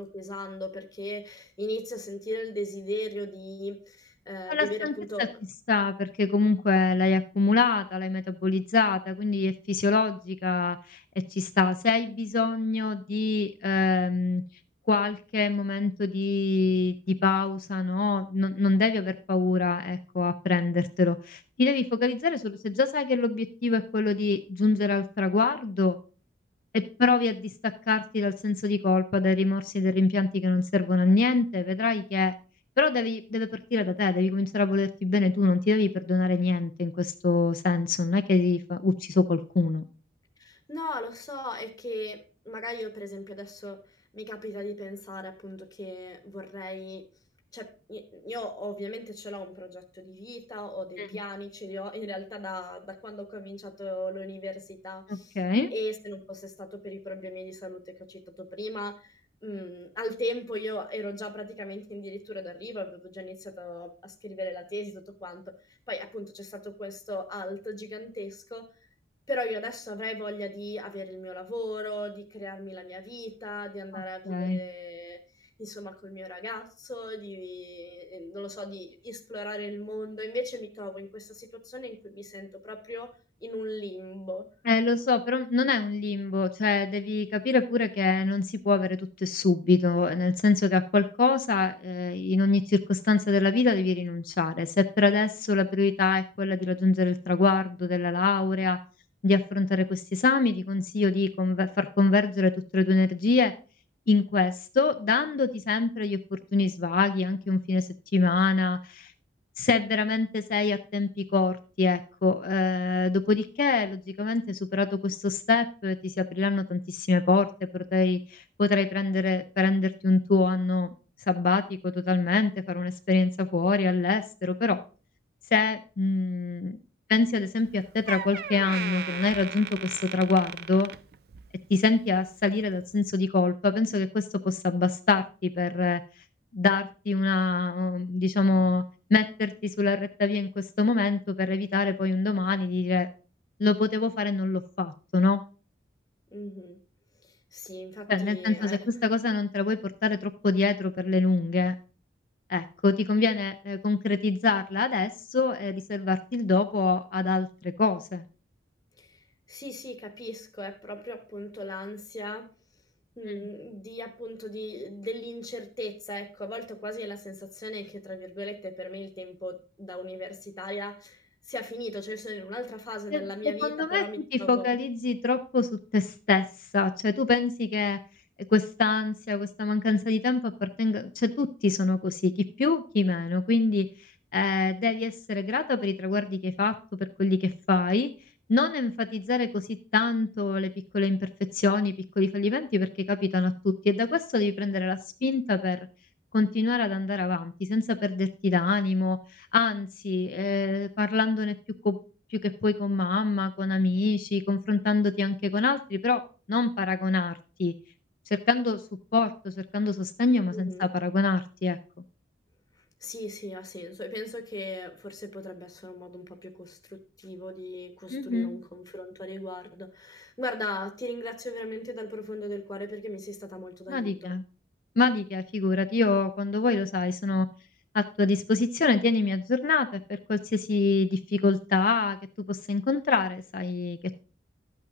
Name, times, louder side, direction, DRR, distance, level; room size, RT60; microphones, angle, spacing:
voice 1, 0.0-5.3 40.4-47.0 47.5-55.4 55.7-65.4 65.7-68.7 69.3-83.1 83.4-84.4 146.3-146.8 147.2-148.9 159.0-162.5 163.2-174.8 210.5-210.9 213.0-224.3, left 1 dB, 20° left, 6 dB, 1.0 m, -37 dB
voice 2, 4.5-5.3 5.7-11.0 11.3-14.4 14.9-26.0 26.7-32.3 32.8-39.8 51.0-51.1 55.1-55.7 73.9-74.6 84.7-98.8 99.2-103.5 104.1-109.1 109.6-120.9 121.3-124.8 125.5-126.8 127.1-130.9 131.7-136.0 136.5-138.8 139.1-143.1 143.6-145.4 148.1-151.7 152.5-158.2 163.3-163.4 173.1-174.0 174.3-176.4 176.7-178.0 178.5-182.3 182.6-183.9 184.3-186.7 187.2-188.1 188.5-189.7 189.9-195.9 196.3-201.5 201.8-202.0 202.3-206.2 206.5-207.3 207.6-207.7 208.3-208.8 209.1-211.8 218.1-218.6 223.9-224.4 225.0-227.5 227.9-232.2 232.5-234.2, left 4 dB, 50° left, 8 dB, 0.4 m, -25 dB
Door, 127.6-127.7 128.1-131.6 131.9-132.2 132.9-133.0, right 8 dB, 55° right, 0.4 m, -36 dB
12.0 x 8.4 x 2.4 m, 0.35 s
head